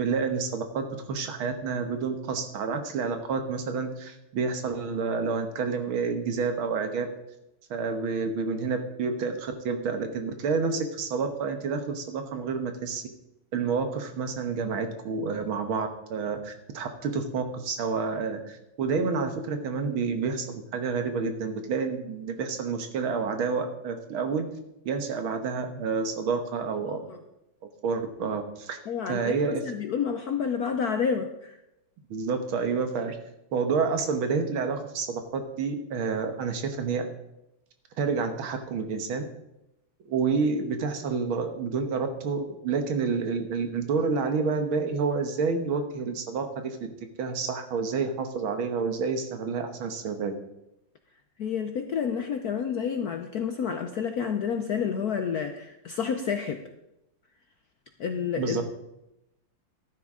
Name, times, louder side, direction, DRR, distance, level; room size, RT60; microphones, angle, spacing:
voice 1, 0.0-7.1 7.7-13.0 13.5-24.5 24.9-27.1 27.8-28.8 29.1-29.6 32.1-33.2 33.5-37.1 38.0-39.2 40.1-46.8 47.2-50.3 58.4-58.6, right 5 dB, 70° right, 6 dB, 2.0 m, -29 dB
voice 2, 26.9-27.2 28.9-31.6 51.4-56.6 58.0-58.8, left 7 dB, 70° left, 6 dB, 0.9 m, -29 dB
13.5 x 11.0 x 3.7 m, 0.87 s
omnidirectional pair, 2.4 m